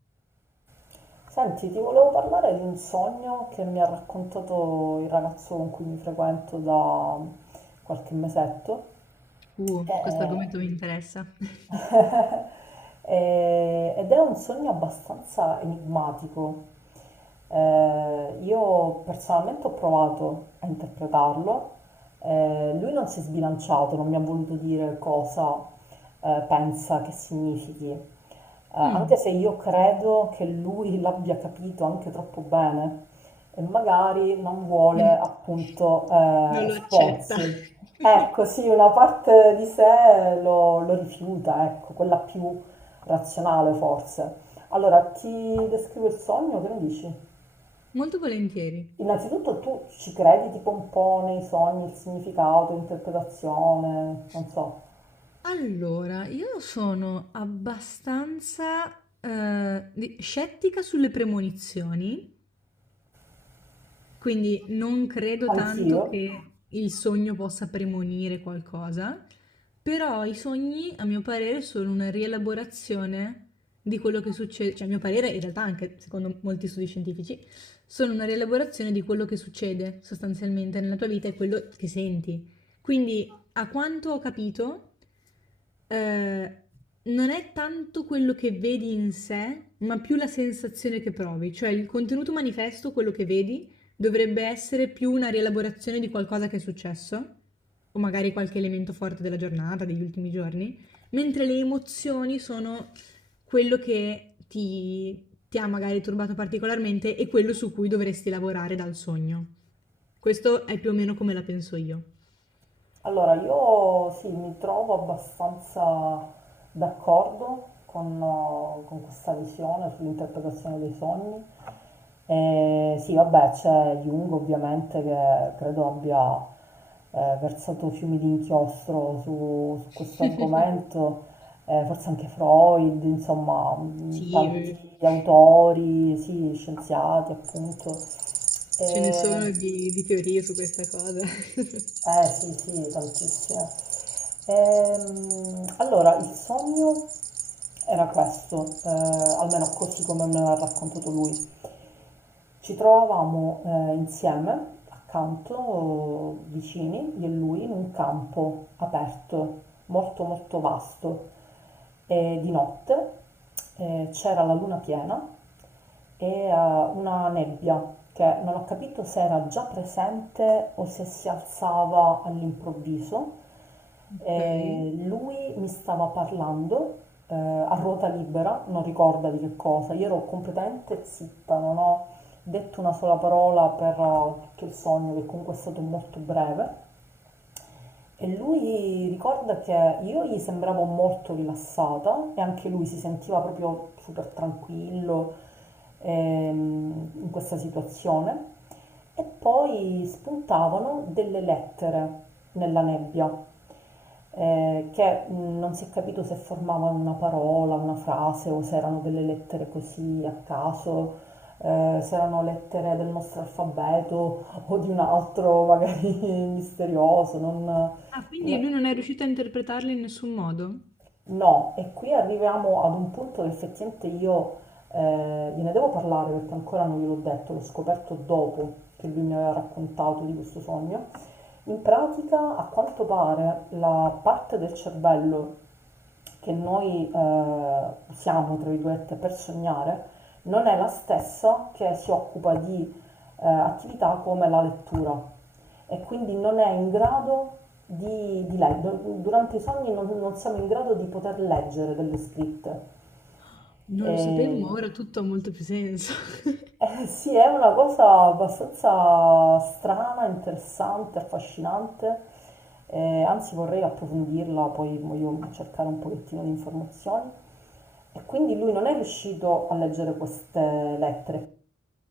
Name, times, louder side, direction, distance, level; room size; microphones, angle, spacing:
voice 1, 1.3-7.4 7.9-8.9 9.9-10.4 11.7-16.6 17.0-17.1 17.5-21.8 22.2-25.7 26.2-33.0 33.6-37.6 38.0-42.8 43.0-47.2 49.0-54.8 65.5-66.1 113.0-116.3 116.7-121.8 122.3-126.5 127.1-134.6 135.0-138.4 138.8-139.5 142.1-147.1 147.8-151.9 152.6-154.8 155.1-159.6 159.9-161.3 162.1-163.2 163.8-165.4 166.2-173.4 174.2-177.0 177.3-186.8 188.2-195.4 196.0-198.8 199.2-202.2 202.5-203.4 204.3-218.1 218.4-218.6 221.3-224.6 224.9-235.6 236.4-240.1 240.4-242.9 243.4-245.3 245.9-247.6 247.9-252.9 254.0-254.7 256.8-262.5 262.9-267.4 268.1-271.5, right 2 dB, 15° right, 0.8 m, -24 dB
voice 2, 9.6-11.8 28.8-29.1 34.9-35.1 35.6-35.7 36.5-37.7 47.9-48.9 54.3-54.4 55.4-58.9 59.2-62.2 64.2-66.4 66.7-69.2 69.9-73.3 73.9-82.4 82.8-83.3 83.6-84.8 85.9-86.5 87.1-93.6 94.0-97.3 97.9-100.7 101.1-103.2 103.5-104.2 104.5-105.2 105.5-109.5 110.2-112.0 129.9-130.6 134.2-134.7 138.9-141.8 174.1-174.8 218.1-220.8 253.4-256.6, left 2 dB, 20° left, 0.4 m, -28 dB
sound 1, 137.4-151.4, right 11 dB, 85° right, 0.8 m, -32 dB
13.5 x 12.5 x 3.4 m
head